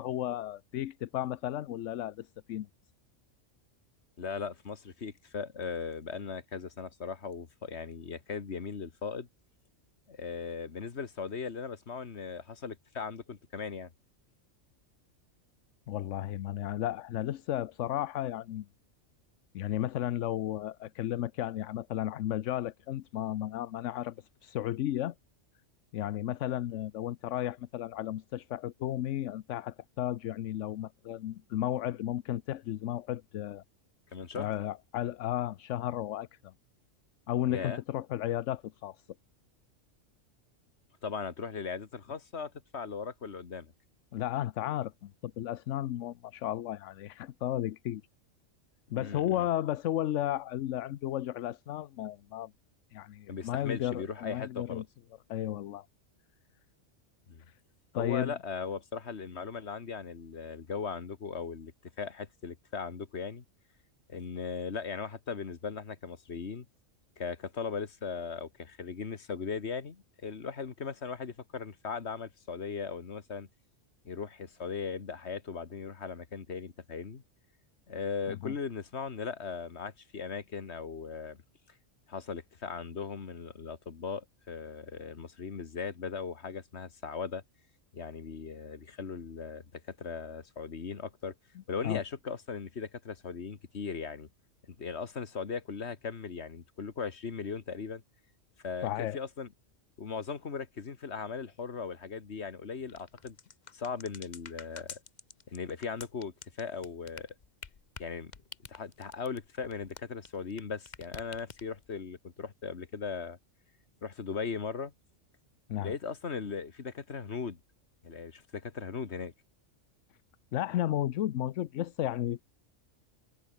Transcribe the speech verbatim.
هو في اكتفاء مثلا ولا لا لسه في ناس؟ لا لا، في مصر في اكتفاء آه، بقالنا كذا سنة بصراحة، وف- يعني يكاد يميل للفائض. آه، بالنسبة للسعودية اللي أنا بسمعه إن حصل اكتفاء عندكم أنتوا كمان يعني. والله ما أنا يعني، لا احنا لسه بصراحة يعني. يعني مثلا لو اكلمك يعني عن- مثلا عن مجالك انت، ما ما ما انا عارف، بس في السعودية يعني مثلا لو انت رايح مثلا على مستشفى حكومي، انت حتحتاج يعني لو مثلا الموعد ممكن تحجز موعد كمان شهر. آه، على آه شهر واكثر، او انك انت ياه. تروح في العيادات الخاصة. طبعا هتروح للعيادات الخاصة تدفع اللي وراك واللي قدامك. لا انت عارف طب الاسنان ما ما شاء الله يعني طوالي كثير. بس امم. هو بس هو اللي, اللي عنده وجع الاسنان ما, ما ما يعني ما بيستحملش، يقدر بيروح أي ما حتة يقدر وخلاص. يصير، اي والله. مم. هو طيب. لا، هو بصراحة المعلومة اللي عندي عن ال- الجو عندكم أو الاكتفاء، حتة الاكتفاء عندكم يعني، إن لا يعني هو حتى بالنسبة لنا إحنا كمصريين، ك- كطلبة لسه أو كخريجين لسه جداد يعني، الواحد ممكن مثلا واحد يفكر إن في عقد عمل في السعودية، أو إنه مثلا يروح السعودية يبدأ حياته وبعدين يروح على مكان تاني. أنت فاهمني؟ آه، كل أها. اللي بنسمعه إن لا، آه، ما عادش في أماكن، أو آه، حصل اكتفاء عندهم من الأطباء آه، المصريين بالذات. بدأوا حاجة اسمها السعودة، يعني بي- بيخلوا الدكاترة سعوديين أكتر. ولو إني آه. أشك أصلا إن في دكاترة سعوديين كتير يعني. انت يعني أصلا السعودية كلها كمل يعني، انتوا كلكم عشرين مليون تقريبا، فكان في صحيح. أصلا، ومعظمكم مركزين في الأعمال الحرة والحاجات دي يعني. قليل أعتقد، صعب إن ال إن يبقى في عندكم اكتفاء، أو يعني تح- تحققوا الاكتفاء من الدكاترة السعوديين بس. يعني أنا نفسي رحت ال... كنت رحت قبل كده، رحت دبي مرة، نعم. لقيت أصلا ال... في دكاترة هنود. يعني شفت دكاترة هنود هناك. لا احنا موجود موجود لسه يعني.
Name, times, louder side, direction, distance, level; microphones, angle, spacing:
voice 1, 0.0-2.7 15.9-18.7 19.5-25.1 25.9-33.6 34.4-36.5 37.3-39.0 44.1-48.0 48.9-52.5 52.9-54.8 55.3-55.9 57.9-58.4 78.3-78.5 91.8-92.0 98.8-99.2 115.7-115.9 120.5-122.4, left 12 dB, 75° left, 1.0 m, -34 dB
voice 2, 4.2-9.3 10.1-13.9 34.1-34.5 37.5-37.8 41.0-43.7 49.0-49.5 53.3-54.8 57.3-57.5 58.0-61.7 62.0-63.4 64.1-66.7 67.2-73.5 74.1-77.2 77.9-81.4 82.1-87.4 87.9-91.3 91.7-94.3 94.7-98.0 98.6-99.5 100.0-103.4 103.7-105.0 105.5-107.3 108.0-108.3 108.7-113.4 114.0-114.9 115.8-117.6 118.0-119.3, left 5 dB, 60° left, 1.9 m, -38 dB
sound 1, 102.9-110.6 110.9-111.9, left 5 dB, 40° left, 1.1 m, -48 dB
omnidirectional pair, 1.3 m